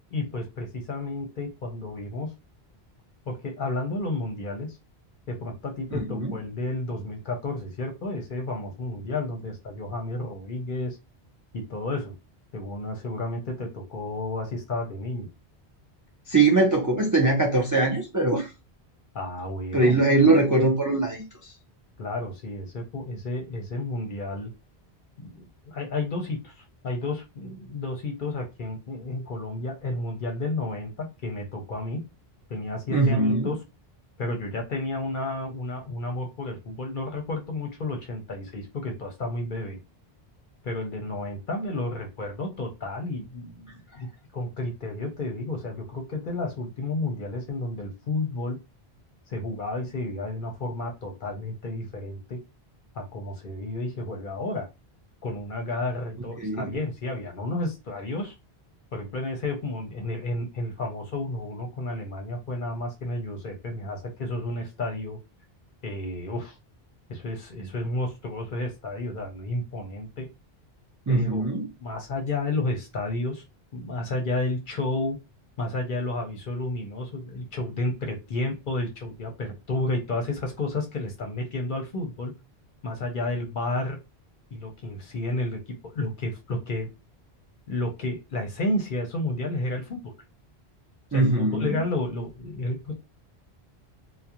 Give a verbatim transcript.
Y pues precisamente cuando vimos, porque hablando de los mundiales, de pronto a ti te tocó Ujú. el del dos mil catorce, ¿cierto? Ese famoso mundial donde estalló James Rodríguez y todo eso. Según, seguramente te tocó, así estabas de niño. Sí, me tocó, pues tenía catorce años, pero, Ah, pero ahí, lo bueno, ahí lo recuerdo por los laditos. claro, sí, ese, fu- ese, ese mundial, hay, hay dos hitos, hay dos, dos hitos aquí en, en Colombia, el mundial del noventa que me tocó a mí, tenía siete Ujú. añitos, pero yo ya tenía una, una, un amor por el fútbol, no recuerdo mucho el ochenta y seis porque todo está muy bebé, pero el del noventa me lo recuerdo total y, y- y con criterio te digo, o sea, yo creo que es de los últimos mundiales en donde el fútbol se jugaba y se vivía de una forma totalmente diferente a como se vive y se juega ahora, con una garra y Ok. todo. Está bien, sí, habían unos estadios, por ejemplo, en ese, mu- en el, en el famoso uno uno con Alemania fue nada más que en el Giuseppe Meazza, que eso es un estadio, eh, uf, eso es, eso es monstruoso ese estadio, o sea, muy imponente, pero Ujú. más allá de los estadios, más allá del show, más allá de los avisos luminosos, del show de entretiempo, del show de apertura y todas esas cosas que le están metiendo al fútbol, más allá del bar y lo que incide en el equipo, lo que, lo que, lo que, la esencia de esos mundiales era el fútbol. O sea, el fútbol era Ujú. lo, lo, el-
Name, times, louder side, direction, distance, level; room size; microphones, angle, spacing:
voice 1, 0.1-2.3 3.3-4.8 5.3-11.0 11.5-12.1 12.5-15.3 19.1-20.0 22.0-24.5 25.2-32.0 32.5-33.6 34.2-39.8 40.6-44.1 44.3-48.6 49.3-52.4 53.0-54.7 55.2-58.3 58.9-65.2 65.8-66.6 67.1-70.3 71.1-71.5 71.8-73.4 73.7-75.2 75.6-82.3 82.8-84.0 84.5-86.9 87.7-90.1 91.1-93.0, left 2 dB, 60° left, 0.7 m, -31 dB
voice 2, 5.9-6.3 16.3-18.5 19.7-21.5 32.9-33.5 56.4-56.8 71.1-71.6 91.1-91.8, right 2 dB, 30° right, 0.3 m, -22 dB
2.3 x 2.1 x 2.7 m
omnidirectional pair, 1.1 m